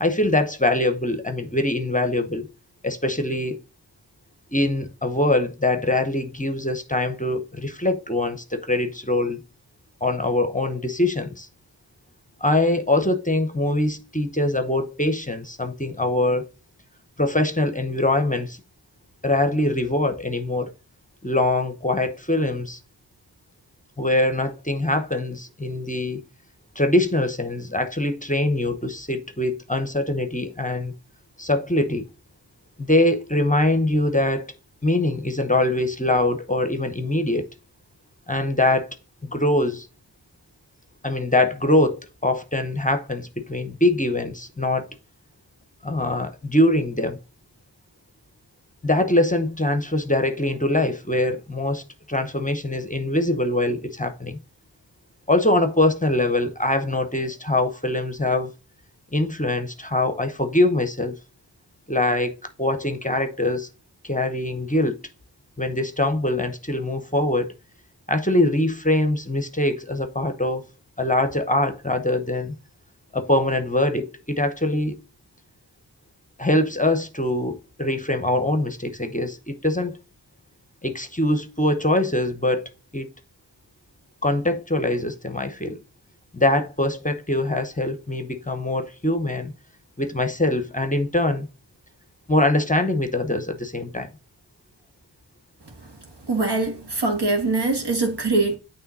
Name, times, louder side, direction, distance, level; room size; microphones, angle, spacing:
voice 1, 0.0-2.5 2.8-3.6 4.5-9.4 10.0-11.5 12.4-16.5 17.2-18.6 19.2-20.7 21.2-22.8 24.0-26.2 26.8-30.9 31.4-32.1 32.8-34.5 34.8-37.4 38.3-38.9 39.2-39.9 41.0-44.9 45.8-47.2 48.8-54.4 55.3-58.5 59.1-61.1 61.9-63.7 64.0-65.0 65.6-67.5 68.1-70.6 71.0-72.6 73.1-75.0 76.4-80.0 80.8-82.7 82.9-83.1 84.2-85.8 86.3-89.5 90.0-91.5 92.3-94.1, left 1 dB, 20° left, 0.8 m, -23 dB
voice 2, 96.3-98.6, right 3 dB, 65° right, 1.9 m, -22 dB
8.5 x 3.3 x 4.0 m
wide cardioid pair, 50°, 42 cm